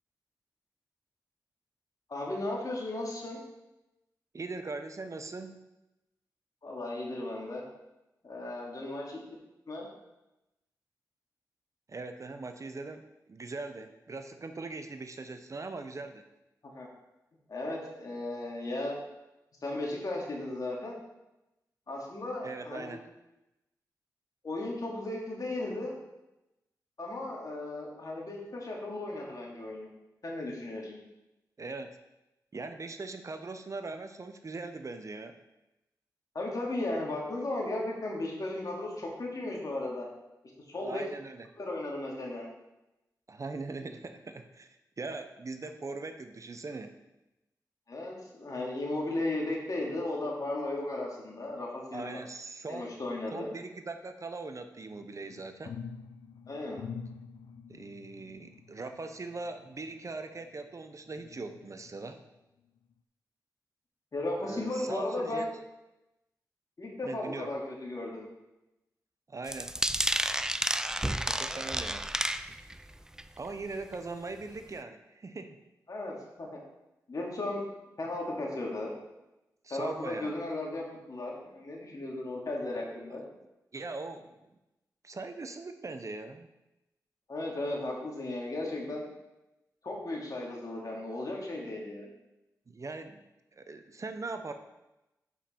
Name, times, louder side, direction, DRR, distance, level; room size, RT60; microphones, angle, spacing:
voice 1, 2.1-3.4 6.6-7.6 8.2-9.2 9.7-9.9 16.7-16.9 17.5-19.0 19.6-21.0 21.9-23.0 24.4-26.0 27.0-29.9 30.2-31.0 36.3-40.1 40.7-41.0 41.6-42.5 47.9-52.2 52.7-53.5 56.5-56.8 64.1-65.5 66.8-68.3 75.9-76.6 77.1-77.6 78.0-78.9 79.7-83.2 87.3-89.1 89.8-92.1, left 2 dB, 55° left, -2 dB, 2.3 m, -35 dB
voice 2, 4.3-5.6 11.9-16.2 22.4-23.0 31.6-31.9 32.5-35.4 40.8-41.5 43.3-46.9 51.9-52.9 53.3-55.7 57.7-62.2 64.4-65.5 67.0-67.5 69.3-69.8 71.3-72.1 73.4-75.6 79.6-80.4 83.7-84.3 85.0-86.5 92.7-93.2 93.5-94.5, right 3 dB, 45° right, 8 dB, 0.7 m, -40 dB
sound 1, 54.9-60.7 61.2-62.3 62.8-62.9, left 6 dB, 75° left, 0.4 m, -47 dB
Marble Roll, 69.5-72.8 73.2-73.5 73.9-74.0 74.3-74.4, right 1 dB, 10° right, 0.4 m, -31 dB
7.3 x 5.4 x 4.4 m, 0.95 s
cardioid pair, 50°, 7 cm